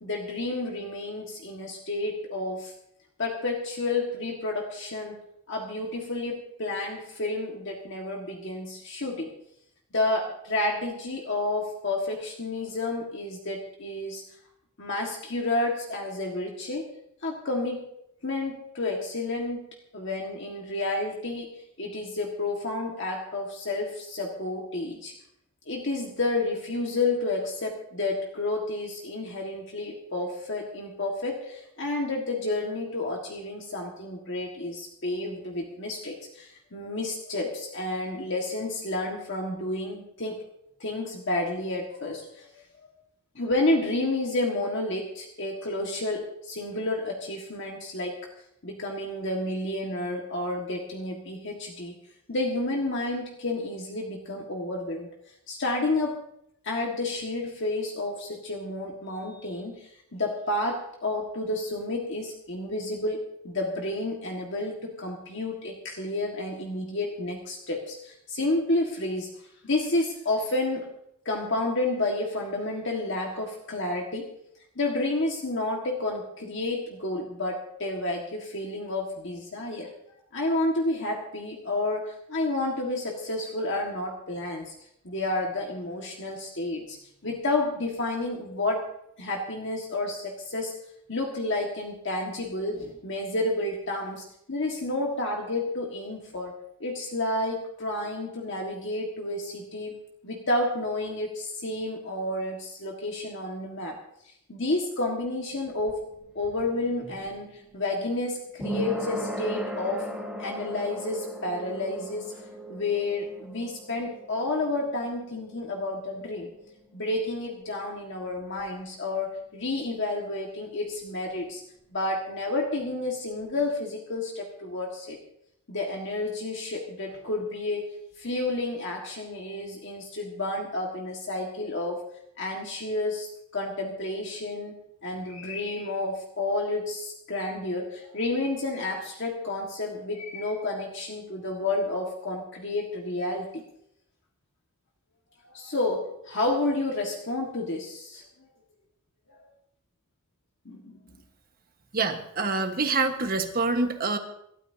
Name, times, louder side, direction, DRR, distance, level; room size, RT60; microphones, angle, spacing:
voice 1, 0.0-2.7 3.2-5.2 5.5-9.3 9.9-14.2 14.8-16.9 17.2-17.8 18.2-19.7 19.9-21.5 21.8-25.1 25.7-40.4 40.8-42.6 43.4-48.2 48.6-51.9 52.3-55.1 55.5-56.2 56.6-69.3 69.6-70.9 71.3-74.3 74.8-79.9 80.3-84.7 85.0-87.0 87.2-88.9 89.2-90.8 91.1-99.9 100.2-104.0 104.2-106.0 106.4-110.1 110.4-112.4 112.7-116.5 116.9-121.6 121.9-125.2 125.7-127.9 128.2-132.0 132.4-134.7 135.0-143.6 145.4-148.2 149.3-149.5 150.7-150.9, left 2 dB, 55° left, 0 dB, 1.7 m, -30 dB
sound 1, 105.5-117.0 117.3-117.4, right 1 dB, 5° right, 3.6 m, -38 dB
voice 2, 151.9-154.2, right 3 dB, 45° right, 6 dB, 1.4 m, -26 dB
26.5 x 13.0 x 2.8 m, 0.76 s
head